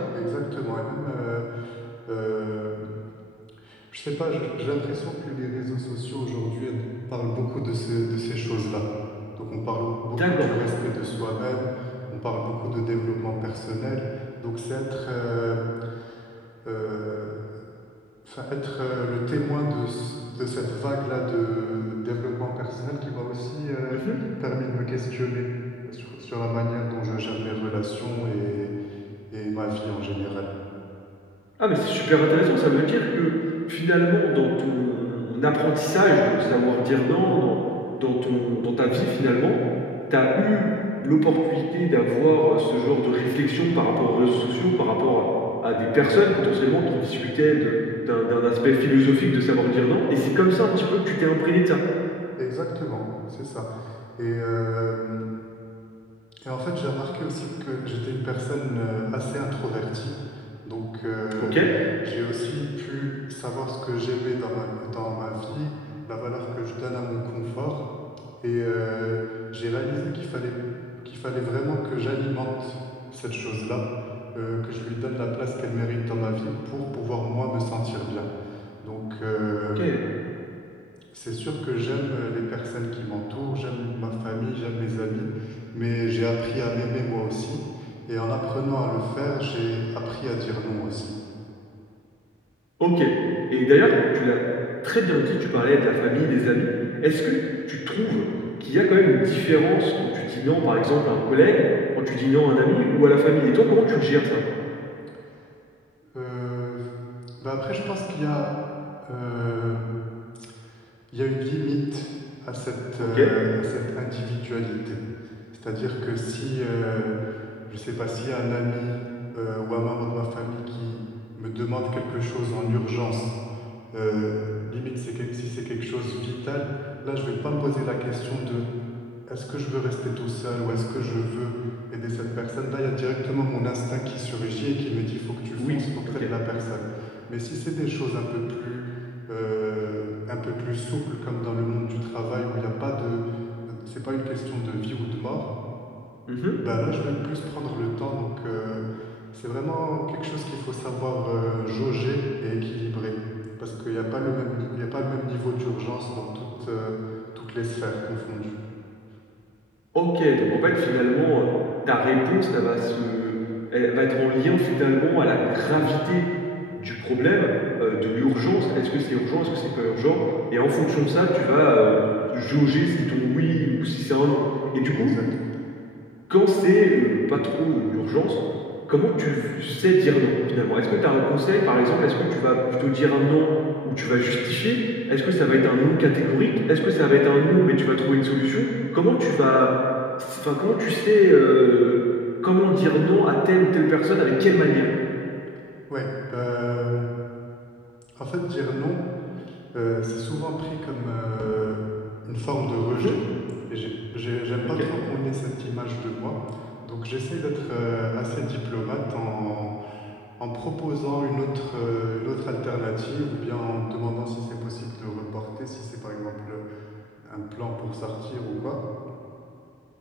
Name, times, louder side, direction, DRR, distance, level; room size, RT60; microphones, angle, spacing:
voice 1, 0.1-3.0 3.6-6.8 7.1-8.9 9.4-16.3 16.6-17.5 18.2-24.1 24.4-25.5 25.9-29.0 29.3-30.5 52.4-55.3 56.4-61.6 62.0-67.8 68.4-70.6 71.0-72.8 73.1-79.8 81.1-91.2 106.1-106.9 107.4-108.5 109.0-109.9 110.7-110.8 111.1-112.1 112.4-119.0 119.3-121.0 121.4-128.7 129.3-145.5 146.6-153.2 153.6-158.6 174.9-175.3 195.9-197.1 198.2-199.0 199.3-201.9 202.2-203.2 203.7-216.9 217.2-218.8, equal, 5° left, -3 dB, 0.7 m, -29 dB
voice 2, 31.6-33.3 33.7-37.6 38.0-39.5 40.1-40.7 41.0-45.2 45.6-47.7 48.1-51.8 61.4-61.7 79.8-80.0 92.8-93.1 93.5-94.4 94.8-96.7 97.0-97.4 97.7-98.2 98.6-101.6 102.1-104.4 113.0-113.3 135.6-135.8 136.1-136.2 146.3-146.5 159.9-161.4 161.9-163.3 163.7-166.2 166.8-167.5 167.8-170.2 170.5-172.0 172.3-174.4 174.7-175.1 176.3-178.4 178.9-183.5 183.8-184.8 185.1-188.7 188.9-189.7 190.3-192.0 192.4-194.8 203.0-203.1 204.8-204.9, equal, 85° left, -2 dB, 1.2 m, -20 dB
6.0 x 5.0 x 5.9 m, 2.7 s
head